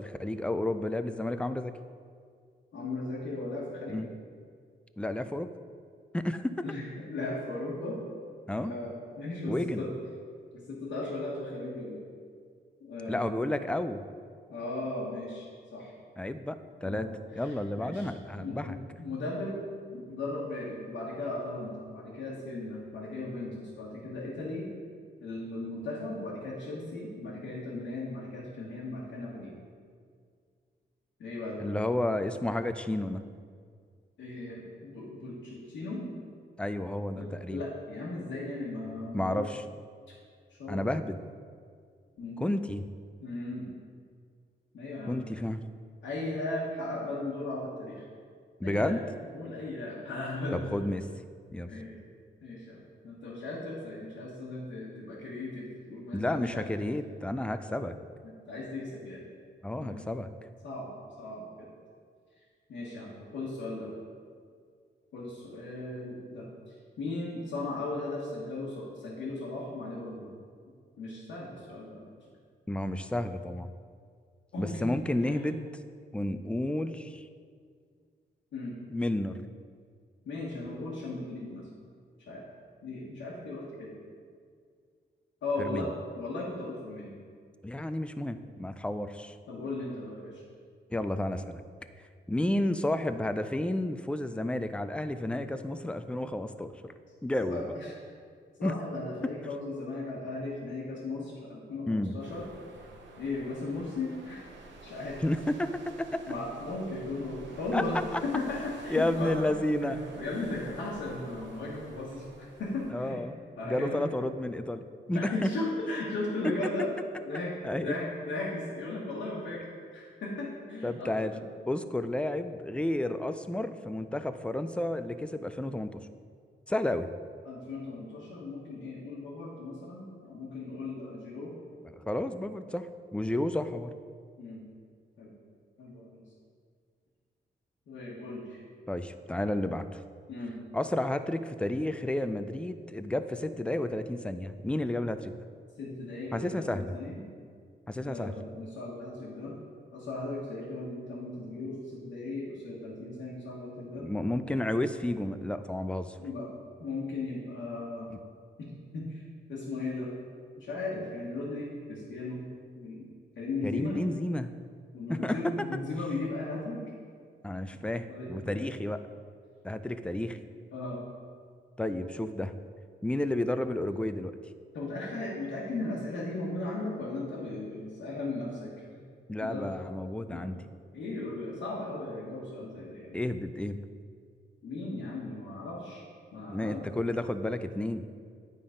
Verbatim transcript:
الخليج او اوروبا لعب للزمالك عمرو زكي. عمرو زكي هو لاعب في الخليج؟ مم. لا لعب في اوروبا. لاعب في اوروبا. اه آه ماشي، بس ويجن. انت بس انت تعرفش هو لاعب في الخليج ولا لا؟ لا هو اه, بيقول لك او. آه ماشي صح. عيب بقى ثلاثة، يلا اللي بعده انا ماشي. هذبحك. مدرب درب ريال، بعد كده اتلانتا، بعد كده سينا، بعد كده يوفنتوس، بعد كده ايطالي المنتخب، بعد كده تشيلسي، بعد كده انتر ميلان، بعد كده توتنهام، بعد كده نابولي. ايه بقى ده؟ اللي هو اسمه حاجة تشينو ده. إيه ب- بوتشيتينو؟ ايوه هو ده تقريبا. لا يا عم ازاي يعني ما معرفش. مش انا هو. بهبد. مم. كنتي. مم. ايوه يا عم. كنتي فعلا. اي لاعب حقق بالون دور عبر التاريخ. اي بجد. لاعب، قول اي لاعب حقق طب بالون خد دور. ميسي يلا. ماشي. ماشي يا عم، انت مش عايز تخسر يعني، مش عايز ت- ت- تبقى كرييتيف وتقول لا مثلا مش لا. هكريت، انا هكسبك. انت عايز تكسب يعني. اه هكسبك. صعبة صعبة بجد. ماشي يا عم، خد السؤال ده. خد السؤال ده. مين صنع أول هدف سجله ص... سجله صلاح مع ليفربول؟ مش سهل السؤال ده على فكرة. ما هو مش سهل طبعا. بس ممكن. ممكن نهبط ونقول مم. ميلنر. ماشي، أنا بقول شامبرلين مثلا. مش عارف ليه، مش عارف ليه قلت كده. اه فيرمينيو. والله والله كنت أقول فيرمينيو. يعني مش مهم ما تحورش. طب قول لي أنت بقى يا باشا. يلا تعالى اسالك. مين صاحب هدفين فوز الزمالك على الاهلي في نهائي كاس مصر ألفين وخمستاشر؟ جاوب صاحب بقى. صاحب هدفي فوز الزمالك على الأهلي في نهائي كأس مصر امم ألفين وخمستاشر. إيه، باسم مرسي؟ مش عارف. ما ممكن يكون هو هو. يا ابن اللذينه. يا ابني ده كان احسن مهاجم في مصر. اه انا جاله ثلاث كده. عروض من ايطاليا. شفت شفت اللي جاب ده. ضحك ايوه. ضحك ضحك يقول لك والله ما فاكر. طب تعال اذكر لاعب غير اسمر في منتخب فرنسا اللي كسب ألفين وتمنتاشر. سهل قوي. ألفين وتمنتاشر ممكن ايه، نقول بافارد مثلا، او ممكن نقول جيرو. خلاص بافارد صح وجيرو صح برضه. امم حلو. حلو أوي يا اسطى. طيب قول لي. طيب تعالى اللي بعده. امم اسرع هاتريك في تاريخ ريال مدريد اتجاب في ست دقايق و30 ثانيه، مين اللي جاب الهاتريك ده؟ ست دقايق حاسسها و30 سهله. ثانية. حاسسها سهله. آه صعب الهاتريك ده. أسرع هاتريك في تاريخ ريال مدريد تم تسجيله في ست دقايق و30 ثانية، صعب الهاتريك ده. م- ممكن عويس فيجو، لا طبعا بهزر. لا ممكن يبقى. اسمه ايه ده؟ مش عارف يعني، رودري، كريستيانو، كريم كريم بنزيما. بنزيما. بنزيما بنزيما بيجيب اي هاتريك. انا مش فاهم طيب وتاريخي ماشي. بقى. ده هاتريك تاريخي. اه. طيب شوف ده. مين اللي بيدرب الاوروجواي دلوقتي؟ انت متأكد متأكد ان الأسئلة دي موجودة عندك ولا انت ب- بتسألها لنفسك؟ لا ده بقى موجودة عندي. ايه صعب قوي اجاوب سؤال زي ده يعني. اهبط اهبط. مين يا عم، ما اعرفش ما ما انت كل ده خد بالك اتنين.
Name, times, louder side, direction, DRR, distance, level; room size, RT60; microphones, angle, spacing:
voice 1, 0.0-1.8 3.9-4.1 5.0-5.5 6.1-6.6 8.5-8.7 9.5-9.8 13.1-14.0 16.2-18.7 31.6-33.2 36.6-37.6 39.1-39.6 40.7-41.2 42.4-42.9 45.1-45.6 48.6-49.0 50.5-51.0 51.5-51.7 56.1-57.9 59.6-60.3 72.7-73.7 74.6-75.7 76.1-77.3 78.9-79.4 85.6-85.9 87.6-89.3 90.9-91.6 92.3-96.9 97.2-97.7 98.6-98.7 99.2-99.3 101.9-102.2 105.2-106.2 107.7-107.8 108.1-108.2 108.9-110.0 112.9-113.4 113.6-115.5 116.4-116.5 117.6-117.9 120.8-121.3 121.7-125.9 126.7-127.1 132.0-133.9 138.9-140.0 140.7-145.3 146.3-146.9 147.9-148.3 154.0-156.2 163.6-164.6 165.1-165.5 167.4-169.0 169.6-170.4 171.8-172.5 173.0-174.4 179.3-180.6 183.1-183.8 186.5-188.1, left 1 dB, 5° left, 10 dB, 0.4 m, -31 dB
voice 2, 2.7-4.0 6.6-8.0 8.6-9.9 10.5-12.0 12.8-13.5 14.5-15.9 16.8-18.1 18.4-19.6 19.9-24.7 25.2-29.5 31.2-31.6 34.2-36.1 37.1-37.2 37.5-39.5 40.6-40.9 42.2-42.4 43.2-43.7 44.7-45.2 46.0-48.0 48.6-49.0 49.3-50.8 51.7-52.0 52.4-56.7 57.7-57.9 58.2-59.2 59.8-60.1 60.6-60.9 61.2-61.7 62.7-63.9 65.1-70.3 71.0-72.1 74.5-74.9 75.2-75.4 78.5-78.8 80.2-81.7 82.3-82.4 82.8-84.0 85.4-85.9 86.1-87.1 89.5-90.4 97.4-98.0 98.6-102.5 103.2-104.5 104.8-105.2 106.3-109.9 110.2-113.2 113.6-114.0 115.1-116.9 117.2-119.7 119.9-121.4 127.4-131.5 134.4-134.6 135.2-135.3 135.8-136.2 137.9-138.6 140.3-140.6 145.8-147.2 148.0-149.5 149.9-154.1 156.2-156.5 156.8-158.1 158.6-158.7 158.9-159.2 159.5-160.1 160.6-162.4 162.7-163.0 163.3-164.0 164.9-166.8 167.7-167.8 168.1-168.7 170.7-171.0 172.0-172.1 174.7-178.7 179.4-179.7 180.3-180.5 180.9-183.2 184.6-186.1 186.3-186.8, left 2 dB, 90° left, -7 dB, 1.4 m, -37 dB
sound 1, 102.2-112.9, right 3 dB, 80° right, 0.9 m, -49 dB
9.6 x 3.9 x 5.0 m, 2.1 s
cardioid pair, 75°, 19 cm